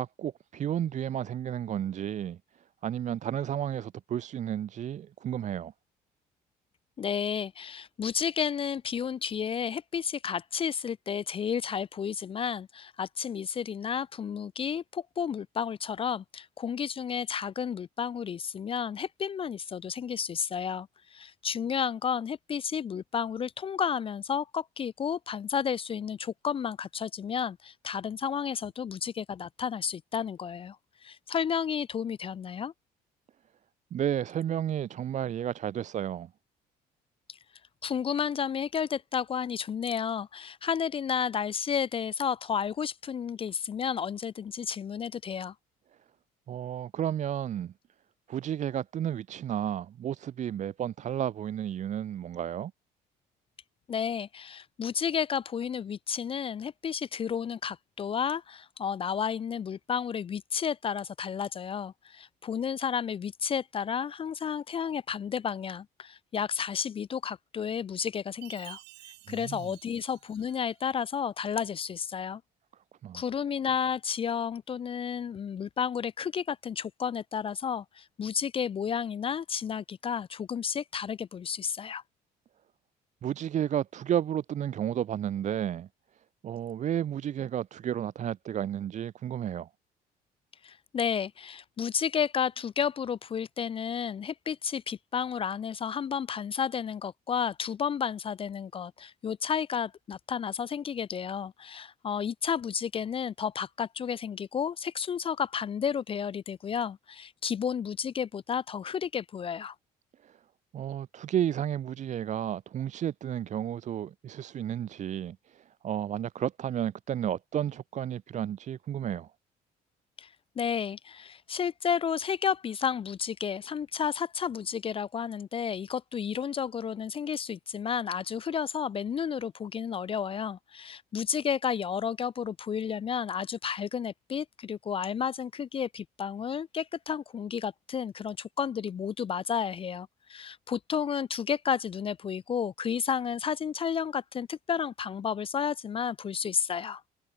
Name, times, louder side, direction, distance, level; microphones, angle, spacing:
voice 1, 0.0-2.4 2.8-5.7 33.9-36.3 46.5-47.7 48.3-52.7 69.3-69.7 73.0-73.2 83.2-85.9 86.4-89.7 110.2-110.4 110.7-119.3, right 10 dB, 45° right, 0.7 m, -32 dB
voice 2, 7.0-30.8 31.0-32.7 37.3-37.4 37.8-45.5 53.9-68.8 69.3-72.4 73.1-82.0 90.6-109.7 120.2-147.0, left 7 dB, 35° left, 0.5 m, -32 dB
Chime, 68.4-70.9, right 20 dB, 85° right, 1.5 m, -52 dB
cardioid pair, 110°, 17 cm